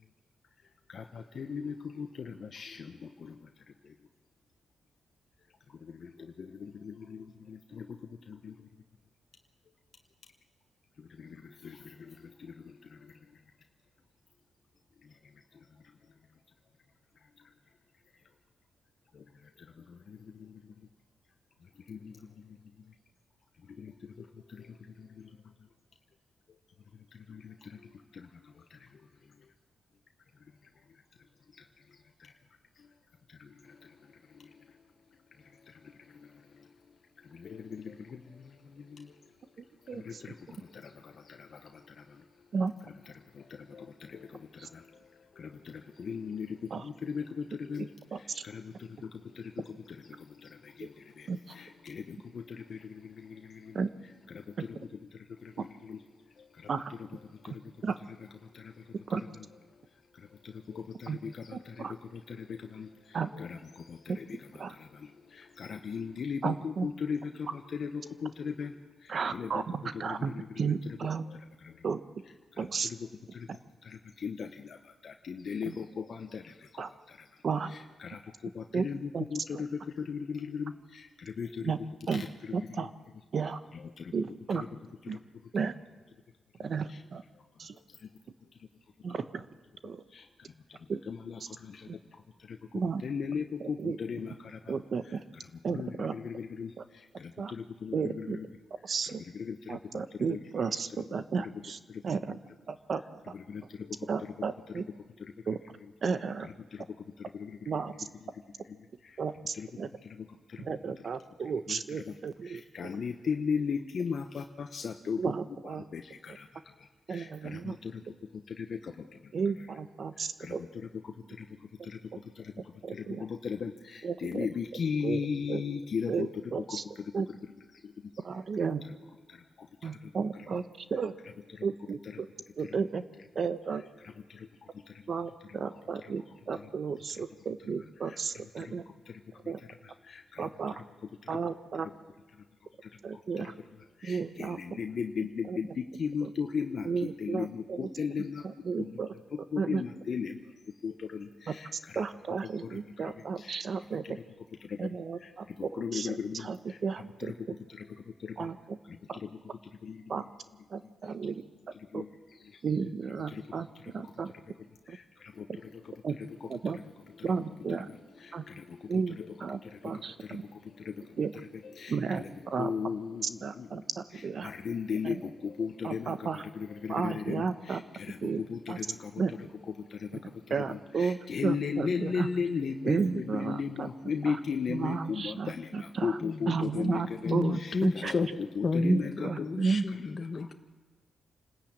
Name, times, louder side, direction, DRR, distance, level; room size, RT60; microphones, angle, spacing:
voice 1, 1.4-2.1 2.5-2.8 46.1-46.5 47.1-47.2 47.7-47.9 51.9-52.0 63.4-63.5 65.7-67.2 67.8-67.9 68.2-68.7 69.3-69.5 74.2-74.5 75.3-75.7 78.8-79.7 80.1-80.7 81.4-81.5 82.1-82.3 91.1-91.2 93.0-93.4 94.0-94.3 95.8-95.9 96.6-96.7 97.8-98.4 99.5-99.6 100.3-100.4 112.8-114.4 114.7-115.2 115.9-116.0 123.4-123.7 124.2-126.3 144.1-144.2 144.6-145.7 146.0-146.8 147.2-148.4 148.8-148.9 149.5-150.3 150.8-150.9 155.8-156.3 158.2-158.3 162.0-162.1 171.8-171.9 172.6-173.2 174.6-175.2 175.6-176.1 176.8-177.4 178.5-178.8 181.0-185.5 186.0-187.8 188.0-188.2 188.6-189.3, left 6 dB, 60° left, 5 dB, 1.1 m, -33 dB
voice 2, 39.6-40.2 42.5-42.7 44.6-44.7 46.7-46.8 48.1-48.4 50.8-50.9 51.3-51.4 53.7-53.9 55.6-55.7 56.7-56.9 57.4-57.6 57.8-58.0 59.1-59.2 61.1-61.2 61.5-61.9 63.1-63.3 64.1-64.2 64.6-64.7 66.4-66.9 69.1-71.3 71.8-72.0 72.6-72.9 75.6-75.7 76.8-76.9 77.4-77.7 78.7-78.9 79.1-79.2 79.5-79.6 81.6-81.8 82.1-82.2 82.5-82.9 83.3-83.6 84.1-84.6 85.1-85.2 85.5-85.7 86.6-87.2 87.6-87.7 89.0-89.4 89.8-90.0 90.9-91.0 91.9-92.0 92.7-93.0 93.6-94.0 94.7-95.2 95.6-96.1 97.4-97.5 97.9-98.4 98.8-99.2 99.7-102.4 102.7-103.2 104.1-104.9 105.5-105.6 106.0-106.5 107.7-107.9 109.2-109.9 110.6-112.6 115.2-115.8 117.1-117.8 119.3-120.6 122.8-123.2 124.0-124.5 125.0-125.2 125.5-125.6 126.1-126.8 127.1-127.3 128.2-128.8 129.8-130.6 130.9-131.2 131.6-132.3 132.6-133.0 133.3-133.9 135.1-138.8 139.5-139.6 140.4-140.7 141.3-141.9 143.0-143.5 144.0-144.6 145.5-145.6 146.2-146.3 146.8-147.9 148.4-149.1 149.6-149.8 151.5-151.6 151.9-154.0 154.8-157.3 158.4-158.8 159.1-159.2 160.1-160.2 160.7-161.4 161.9-162.0 162.6-164.3 164.9-165.0 166.0-166.2 166.5-166.8 167.2-167.9 168.3-168.4 168.9-170.4 171.2-171.3 171.9-172.7 173.4-174.5 175.0-175.2 175.8-176.4 176.9-177.8 178.2-178.4 178.7-178.8 179.2-179.3 180.5-182.3 182.8-183.9 184.2-184.4 184.7-186.2 186.5-188.1 188.8-189.8, right 5 dB, 55° right, 11 dB, 1.1 m, -33 dB
voice 3, 186.2-186.6 187.2-188.3 188.6-190.5, left 4 dB, 45° left, 5 dB, 1.2 m, -31 dB
27.0 x 13.5 x 8.8 m, 1.3 s
cardioid pair, 70°, 0 cm